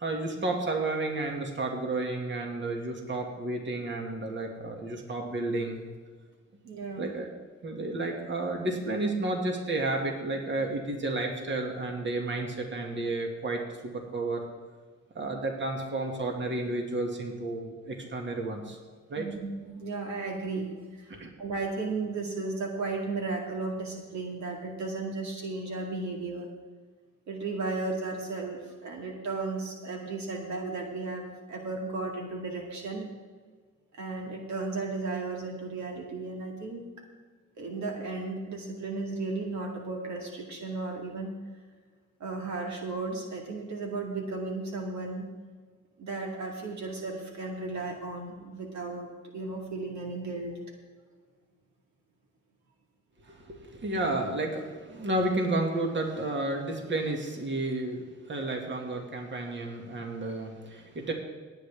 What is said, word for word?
uh, you stop surviving and start growing, and uh, you stop waiting and uh, like uh, you stop building. Yeah. Like uh, like uh, discipline is not just a habit, like uh, it is a lifestyle and a mindset and a quite superpower uh, that transforms ordinary individuals into extraordinary ones, right? Mhm. Yeah, I agree. And I think this is the quiet miracle of discipline that it doesn't just change our behavior, it rewires ourselves and it turns every setback that we have ever got into direction, and it turns our desires into reality. And I think in the end, discipline is really not about restriction or even uh, harsh words. I think it is about becoming someone that our future self can rely on without, you know, feeling any guilt. Yeah, like now we can conclude that uh, discipline is a, a lifelong companion, and uh, it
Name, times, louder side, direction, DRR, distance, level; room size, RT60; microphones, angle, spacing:
voice 1, 0.0-5.8 7.0-7.3 7.6-14.4 15.1-18.8 19.1-19.3 21.1-21.3 53.2-61.1, right 2 dB, 40° right, 2 dB, 2.3 m, -31 dB
voice 2, 6.6-7.1 19.2-20.7 20.9-21.1 21.4-26.5 27.3-33.1 33.9-36.9 37.6-41.3 42.2-45.3 46.0-50.6, right 3 dB, 65° right, 0 dB, 2.2 m, -35 dB
19.0 x 8.9 x 3.7 m, 1.5 s
cardioid pair, 90°, 30 cm